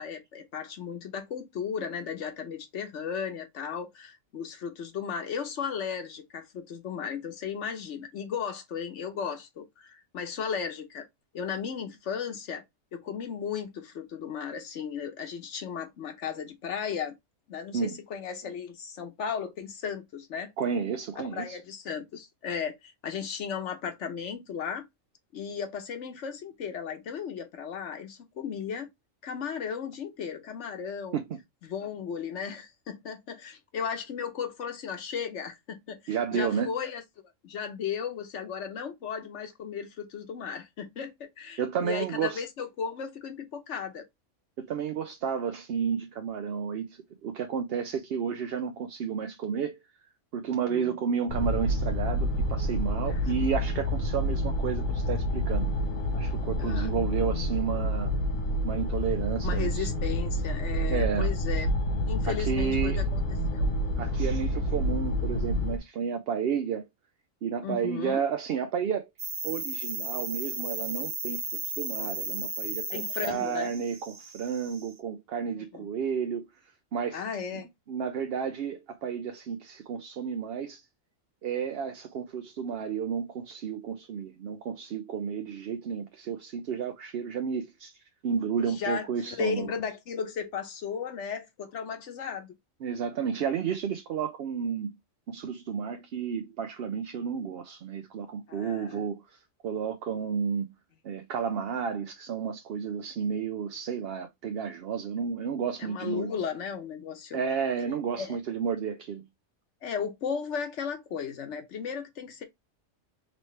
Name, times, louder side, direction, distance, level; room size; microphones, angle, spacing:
voice 1, 0.0-11.1 11.3-12.6 12.9-17.1 17.5-20.5 21.3-24.8 25.3-28.9 29.2-31.2 31.6-37.0 37.4-44.0 50.7-51.0 53.1-53.3 56.6-56.9 59.4-61.7 62.1-63.2 63.5-63.7 67.6-68.2 72.9-73.7 75.6-75.9 77.1-77.7 88.6-89.1 89.4-92.5 98.5-99.0 105.8-107.4 108.2-108.4 109.8-112.4, left 7 dB, 65° left, 1.2 m, -35 dB
voice 2, 20.6-21.6 31.1-31.4 36.1-36.7 41.6-42.4 44.6-49.8 50.3-55.7 56.1-58.1 58.6-59.9 60.9-61.3 62.3-63.1 64.0-66.9 67.4-69.1 69.4-76.5 76.9-77.2 77.5-77.6 77.9-80.8 81.4-87.9 88.2-89.7 92.8-94.9 95.3-100.7 101.0-106.3 107.3-109.2, right 7 dB, 60° right, 0.7 m, -32 dB
sound 1, 51.3-65.8, equal, 90° left, 1.4 m, -28 dB
sound 2, 69.2-74.9, right 3 dB, 85° right, 1.6 m, -35 dB
4.0 x 3.1 x 3.1 m
omnidirectional pair, 1.3 m